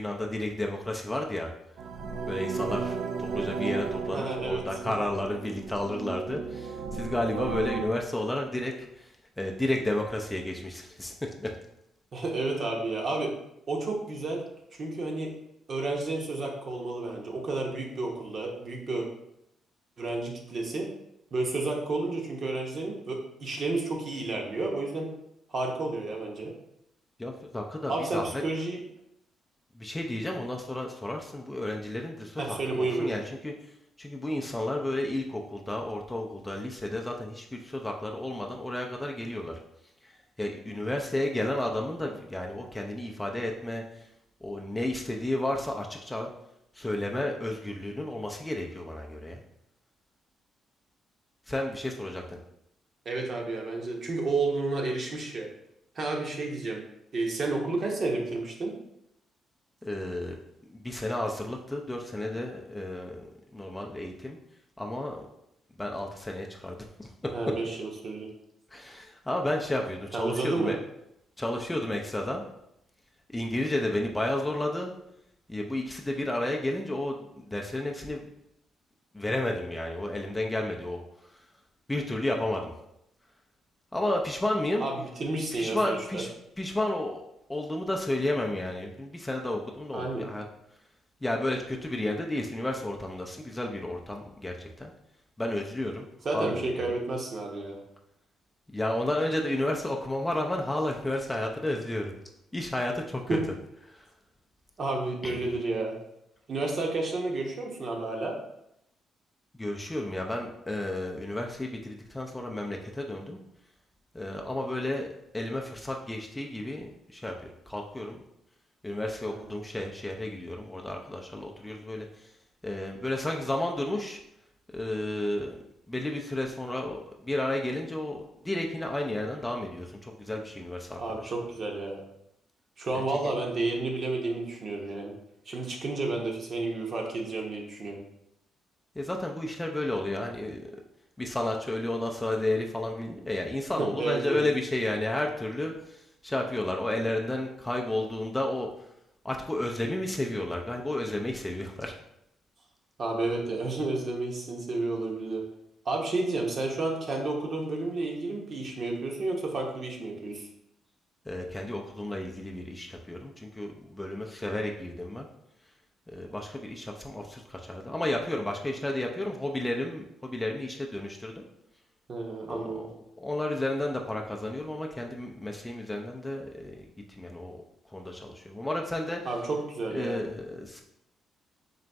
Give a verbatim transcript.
Yunan'da direkt demokrasi vardı ya, böyle insanlar topluca bir yere toplanır, evet. Orada kararları birlikte alırlardı. Siz galiba böyle üniversite olarak direkt e, direkt demokrasiye geçmişsiniz. Evet abi ya. Abi o çok güzel çünkü hani öğrencilerin söz hakkı olmalı bence. O kadar büyük bir okulda, büyük bir öğrenci kitlesi böyle söz hakkı olunca çünkü öğrencilerin işlerimiz çok iyi ilerliyor. O yüzden harika oluyor ya bence. Ya hakikaten abi bir sen zahmet psikoloji... bir şey diyeceğim, ondan sonra sorarsın, bu öğrencilerin de söz hakkı olsun yani, çünkü çünkü bu insanlar böyle ilkokulda, ortaokulda, lisede zaten hiçbir söz hakları olmadan oraya kadar geliyorlar. Yani üniversiteye gelen adamın da yani o kendini ifade etme, o ne istediği varsa açıkça söyleme özgürlüğünün olması gerekiyor bana göre. Sen bir şey soracaktın. Evet abi ya bence çünkü o olduğuna erişmiş ya. Ha abi şey diyeceğim. E, sen okulu kaç senede bitirmiştin? Ee, bir sene hazırlıktı, dört sene de e, normal eğitim ama ben altı seneye çıkardım. Ha, beş yıl sürdü. Ama ben şey yapıyordum, çalışıyordum ve çalışıyordum ekstradan. İngilizce de beni bayağı zorladı. E, bu ikisi de bir araya gelince o derslerin hepsini veremedim yani, o elimden gelmedi, o bir türlü yapamadım. Ama pişman mıyım? Abi bitirmişsin pişman, ya. Piş, pişman olduğumu da söyleyemem yani. Bir sene daha okudum da oldu. Yani böyle kötü bir yerde değilsin, üniversite ortamındasın, güzel bir ortam gerçekten. Ben özlüyorum. Zaten abi, bir şey kaybetmezsin abi ya. Ya ondan önce de üniversite okumama rağmen hala üniversite hayatını özlüyorum. İş hayatı çok kötü. Abi öyledir ya. Üniversite arkadaşlarınla görüşüyor musun abi hala? Görüşüyorum ya, ben e, üniversiteyi bitirdikten sonra memlekete döndüm. E, ama böyle elime fırsat geçtiği gibi şey yapıyorum, kalkıyorum. Üniversite okuduğum şeh şehre gidiyorum, orada arkadaşlarla oturuyoruz böyle. E, böyle sanki zaman durmuş, e, belli bir süre sonra bir araya gelince o direkt yine aynı yerden devam ediyorsun. Çok güzel bir şey üniversite arkadaşı. Abi çok güzel ya. Şu an valla ben değerini bilemediğimi düşünüyorum yani. Şimdi çıkınca ben de senin gibi fark edeceğim diye düşünüyorum. E zaten bu işler böyle oluyor hani, bir sanatçı ölüyor ondan sonra değeri falan bilmiyor. Yani insanoğlu bence öyle bir şey yani, her türlü şey yapıyorlar. O ellerinden kaybolduğunda o artık o özlemi mi seviyorlar? Galiba o özlemeyi seviyorlar. Abi evet ya, özlemeyi seviyor olabilir. Abi şey diyeceğim, sen şu an kendi okuduğun bölümle ilgili bir iş mi yapıyorsun yoksa farklı bir iş mi yapıyorsun? Ee, kendi okuduğumla ilgili bir iş yapıyorum. Çünkü bölüme severek girdim ben. Ee, başka bir iş yapsam absürt kaçardı. Ama yapıyorum, başka işler de yapıyorum. Hobilerim, hobilerimi işe dönüştürdüm. Hı, ama onlar üzerinden de para kazanıyorum ama kendi mesleğim üzerinden de e, gittim yani, o konuda çalışıyorum. Umarım sen de... Abi çok güzel. E,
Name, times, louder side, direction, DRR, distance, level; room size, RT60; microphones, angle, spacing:
voice 1, 0.0-1.5 2.3-11.6 27.2-28.4 29.7-33.5 34.0-39.6 40.0-40.1 40.4-44.1 44.4-46.3 46.7-49.4 51.5-52.4 59.8-60.4 60.7-63.3 63.5-64.4 64.8-65.3 65.8-67.5 68.7-70.8 71.4-72.4 73.3-74.9 75.5-78.2 79.1-81.0 81.3-81.4 81.9-82.7 83.9-85.1 85.6-86.3 86.6-87.2 87.5-90.4 91.2-94.9 95.4-96.1 96.3-96.9 98.7-102.1 102.5-103.4 103.9-104.1 105.2-105.5 109.6-113.4 114.1-115.1 115.3-118.2 118.8-122.3 122.6-124.2 124.7-125.6 125.9-131.3 139.0-140.7 141.2-148.7 149.2-152.0 161.3-165.3 166.1-171.4 172.4-172.9 173.2-176.9 177.2-177.6 177.9-179.3 179.9-180.8, left 1 dB, 10° left, 1 dB, 0.4 m, -32 dB
Sad or Happy Movie Scene, 1.8-7.9, right 5 dB, 70° right, 0.3 m, -34 dB
voice 2, 4.1-4.6 12.1-13.3 13.7-14.4 14.8-15.3 15.7-19.1 20.0-20.9 21.3-25.1 25.5-26.5 27.9-28.8 32.4-33.1 53.0-55.5 55.9-56.8 57.1-58.7 67.3-68.3 70.1-70.7 84.8-86.2 89.9-90.3 96.2-97.8 103.3-103.4 104.8-106.0 106.5-108.3 119.3-119.7 131.0-132.0 132.8-135.1 135.5-138.0 143.8-144.4 153.0-155.4 155.8-160.5 172.1-172.8 179.2-180.2, right 3 dB, 45° right, 0 dB, 0.9 m, -31 dB
4.0 x 2.5 x 3.4 m, 0.80 s
cardioid pair, 90°, 0 cm